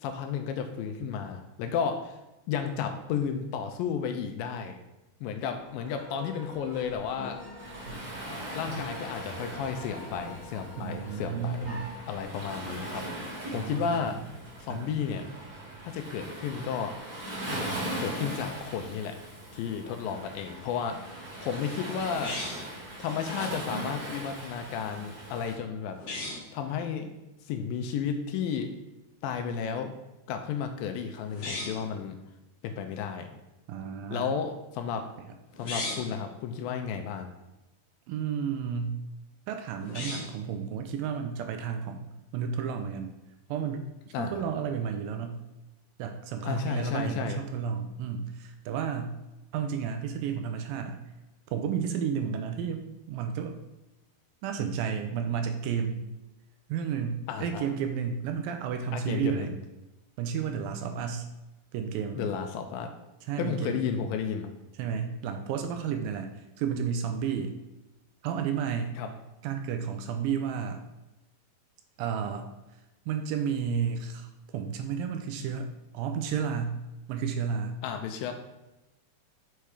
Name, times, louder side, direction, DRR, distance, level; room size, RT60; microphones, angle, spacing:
voice 1, 0.0-2.1 2.5-4.8 5.2-7.4 8.6-11.7 12.1-13.1 13.5-14.2 14.6-15.3 15.8-17.0 18.0-19.2 19.5-22.4 23.0-26.0 26.5-27.1 27.5-28.7 29.2-29.9 30.3-32.2 32.6-33.4 34.1-35.1 35.6-37.3 44.1-44.4 46.4-47.4 57.3-57.7 58.9-59.6 62.2-62.9 63.4-64.5 69.0-69.1 77.8-78.3, left 7 dB, 80° left, 6 dB, 2.2 m, -33 dB
sound 1, 5.6-12.2, equal, 50° right, 3.5 m, -44 dB
Waves surf, 7.6-25.6, right 1 dB, 35° right, 2.9 m, -40 dB
voice 2, 10.8-11.9 13.5-14.2 14.7-15.0 33.7-34.3 38.1-39.0 39.5-43.1 43.5-43.8 44.2-45.4 46.0-49.2 49.5-51.0 51.5-53.6 54.4-56.1 56.7-59.5 60.2-61.3 61.7-62.3 63.3-63.8 64.8-66.3 66.6-67.5 68.2-69.0 69.4-70.8 72.0-72.5 73.1-75.7 75.9-76.8 77.1-77.8, right 7 dB, 80° right, 6 dB, 2.2 m, -32 dB
sound 2, 22.2-22.8 25.9-26.5 31.3-31.9 35.5-36.2 39.8-40.4, left 2 dB, 55° left, 1.3 m, -36 dB
6.8 x 4.4 x 4.8 m, 1.0 s
omnidirectional pair, 4.3 m